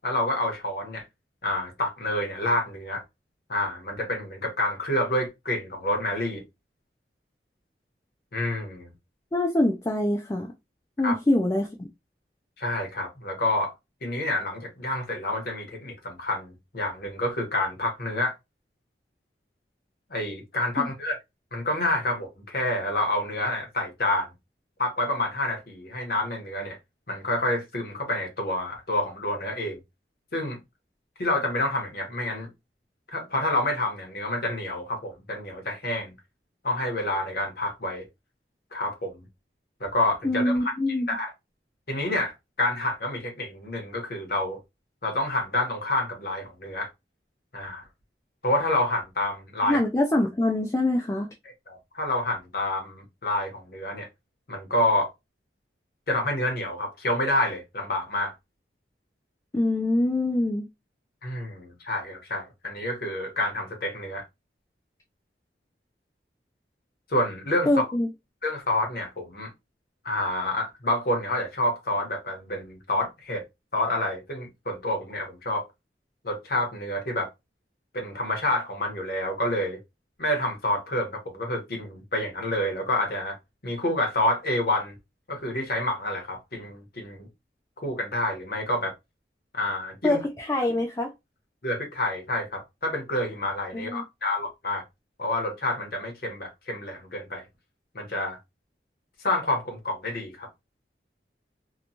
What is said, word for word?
แล้วเราก็เอาช้อนเนี่ยอ่าตักเนยเนี่ยราดเนื้ออ่ามันจะเป็นเหมือนกับการเคลือบด้วยกลิ่นของโรสแมรี่อืมน่าสนใจค่ะเออหิวครับเลยค่ะใช่ครับแล้วก็ทีนี้เนี่ยหลังจากย่างเสร็จแล้วมันจะมีเทคนิคสำคัญอย่างหนึ่งก็คือการพักเนื้อ ไอการพักเนื้อมันก็ง่ายครับผมแค่เราเอาเนื้อเนี่ยใส่จานพักไว้ประมาณห้านาทีให้น้ำในเนื้อเนี่ยมันค่อยๆซึมเข้าไปในตัวตัวของตัวเนื้อเองซึ่งที่เราจำเป็นต้องทำอย่างเงี้ยไม่งั้นถ้าเพราะถ้าเราไม่ทำเนี่ยเนื้อมันจะเหนียวครับผมจะเหนียวจะแห้งต้องให้เวลาในการพักไว้ครับผมแล้วก็ถึอืงจะเริ่มหั่นกินได้มทีนี้เนี่ยการหั่นก็มีเทคนิคหนึ่งก็คือเราเราต้องหั่นด้านตรงข้ามกับลายของเนื้ออ่าเพราะว่าถ้าเราหั่นตามลาย อาหารก็สำคัญใช่ไหมคะถ้าเราหั่นตามลายของเนื้อเนี่ยมันก็จะทำให้เนื้อเหนียวครับเคี้ยวไม่ได้เลยลำบากมากอืมอืมใช่ครับใช่อันนี้ก็คือการทำสเต็กเนื้อส่วนเรื่องเอซอสอเรื่องซอสเนี่ยผมอ่าบางคนเนี่ยเขาจะชอบซอสแบบเป็นเป็นซอสเห็ดซอสอะไรซึ่งส่วนตัวผมเนี่ยผมชอบรสชาติเนื้อที่แบบเป็นธรรมชาติของมันอยู่แล้วก็เลยไม่ได้ทำซอสเพิ่มครับผมก็คือกินไปอย่างนั้นเลยแล้วก็อาจจะมีคู่กับซอส เอ วัน ก็คือที่ใช้หมักนั่นแหละครับกินกินคู่กันได้หรือไม่ก็แบบอ่าจิ้มเกลือพริกไทยไหมคะเกลือพริกไทยใช่ครับถ้าเป็นเกลือหิมาลัยนี่ก็อืมจะอร่อยมากเพราะว่ารสชาติมันจะไม่เค็มแบบเค็มแหลมเกินไปมันจะสร้างความกลมกล่อมได้ดีครับ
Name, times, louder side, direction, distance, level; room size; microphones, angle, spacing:
voice 1, 0.0-1.0 1.4-3.0 3.5-6.4 8.3-8.9 11.0-11.2 12.6-13.7 14.0-18.3 20.1-21.1 21.5-24.3 24.8-26.8 27.1-29.8 30.3-30.6 31.2-32.5 33.1-36.1 36.6-38.0 38.7-39.1 39.8-40.7 41.1-41.3 41.9-44.6 45.0-46.9 47.5-47.9 48.4-49.8 51.7-54.1 54.5-55.1 56.1-58.3 61.2-64.2 67.1-67.7 68.4-69.5 70.0-73.4 73.7-75.6 76.2-77.3 77.9-79.8 80.2-83.4 83.6-84.9 85.3-87.3 87.8-88.9 89.5-90.2 91.6-94.8 95.2-97.4 97.9-98.4 99.2-100.5, left 1 dB, 55° left, 0.9 m, -28 dB
voice 2, 9.3-10.5 11.0-11.9 20.8-20.9 40.2-41.1 49.6-51.3 59.5-60.7 67.7-68.1 90.0-91.1 93.7-94.0, left 1 dB, 20° left, 0.3 m, -24 dB
2.9 x 2.2 x 2.7 m
head